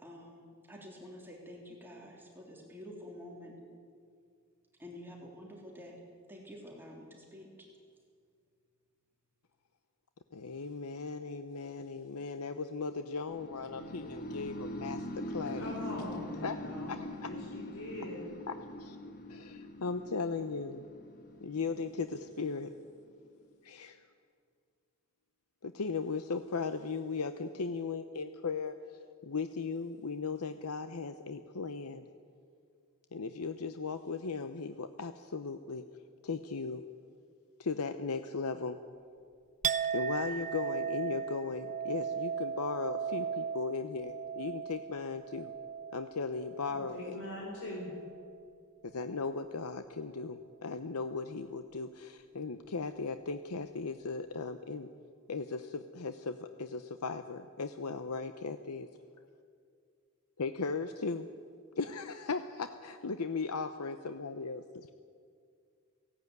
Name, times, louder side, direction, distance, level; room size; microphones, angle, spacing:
voice 1, 0.0-3.6 4.8-6.0 6.3-7.5, left 1 dB, 10° right, 3.2 m, -49 dB
voice 2, 10.3-15.1 15.3-15.7 16.4-16.6 16.9-17.3 18.5-19.0 19.3-20.9 21.4-22.7 23.6-24.0 25.6-32.0 33.1-35.8 36.2-36.8 37.6-38.8 39.9-45.5 45.9-47.1 48.8-54.9 55.3-58.9 60.4-61.3 61.8-64.9, left 4 dB, 90° left, 0.8 m, -37 dB
sound 1, 13.3-23.2, left 1 dB, 40° left, 1.4 m, -43 dB
voice 3, 15.6-18.3 46.7-47.9, left 1 dB, 65° left, 4.5 m, -42 dB
Chink clink, 39.6-47.3 47.7-48.3, right 7 dB, 35° right, 0.5 m, -37 dB
17.5 x 17.0 x 9.4 m
head